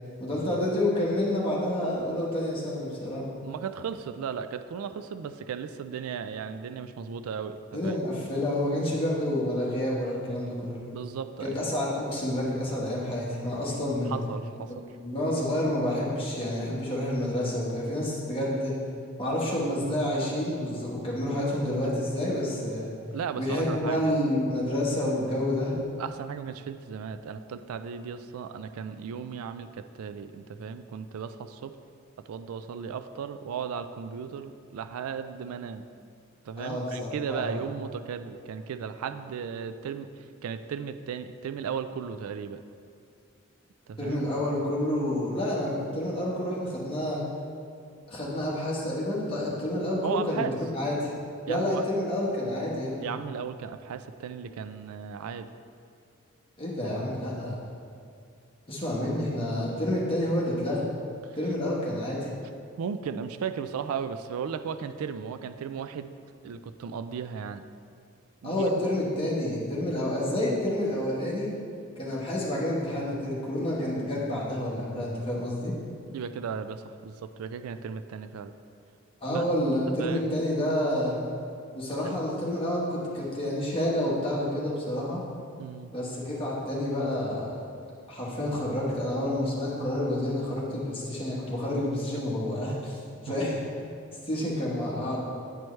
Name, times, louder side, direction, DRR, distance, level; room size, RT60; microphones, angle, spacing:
voice 1, 0.2-3.3 7.7-10.8 11.4-14.1 14.8-18.8 19.2-22.9 23.4-25.8 36.6-37.7 44.0-47.2 48.1-51.1 51.5-53.1 56.6-57.6 58.7-60.9 61.3-62.3 68.4-71.5 72.0-75.7 79.2-81.1 81.7-85.2 85.9-87.6 88.1-93.6 94.2-95.2, left 1 dB, 25° left, -6 dB, 1.2 m, -29 dB
voice 2, 3.4-8.0 10.9-11.6 14.1-14.9 23.1-24.1 26.0-31.7 32.3-35.8 36.4-42.6 43.9-44.2 50.0-50.5 51.5-51.9 53.0-55.5 62.8-66.1 66.4-67.6 68.4-68.6 76.1-78.5 79.3-79.4 80.0-80.3 82.0-82.2 85.6-85.9, right 7 dB, 85° right, 10 dB, 0.3 m, -36 dB
9.0 x 4.6 x 3.2 m, 2.3 s
head